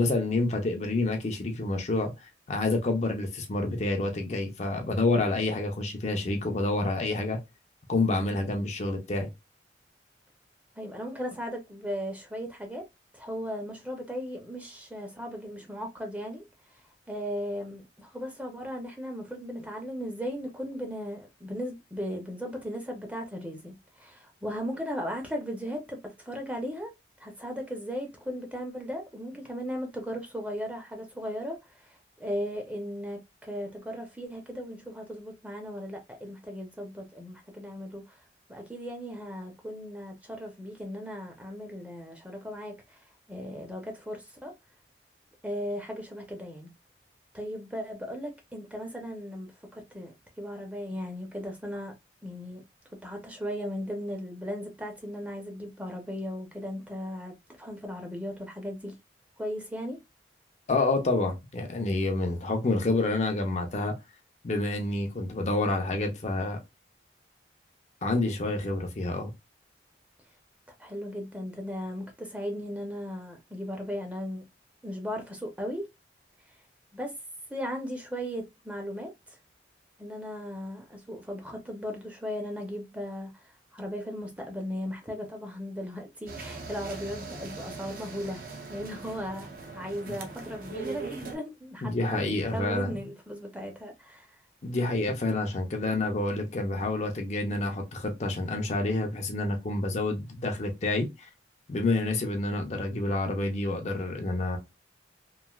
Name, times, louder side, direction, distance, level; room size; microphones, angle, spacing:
voice 1, 0.0-7.4 7.9-9.3 60.7-63.9 64.4-66.6 68.0-69.3 90.1-90.2 91.8-92.9 94.6-101.3 101.7-104.6, left 2 dB, 40° left, 0.5 m, -28 dB
voice 2, 10.8-12.9 13.1-16.4 17.1-26.9 27.2-38.2 38.5-44.5 45.4-46.7 47.3-51.9 52.2-52.6 53.0-59.0 59.4-60.0 70.8-74.4 74.8-75.9 76.5-76.6 76.9-77.1 77.5-79.4 80.0-88.4 88.7-94.4, equal, 10° right, 0.6 m, -37 dB
sound 1, 86.3-91.3, right 3 dB, 50° right, 0.7 m, -40 dB
3.1 x 2.6 x 2.3 m
head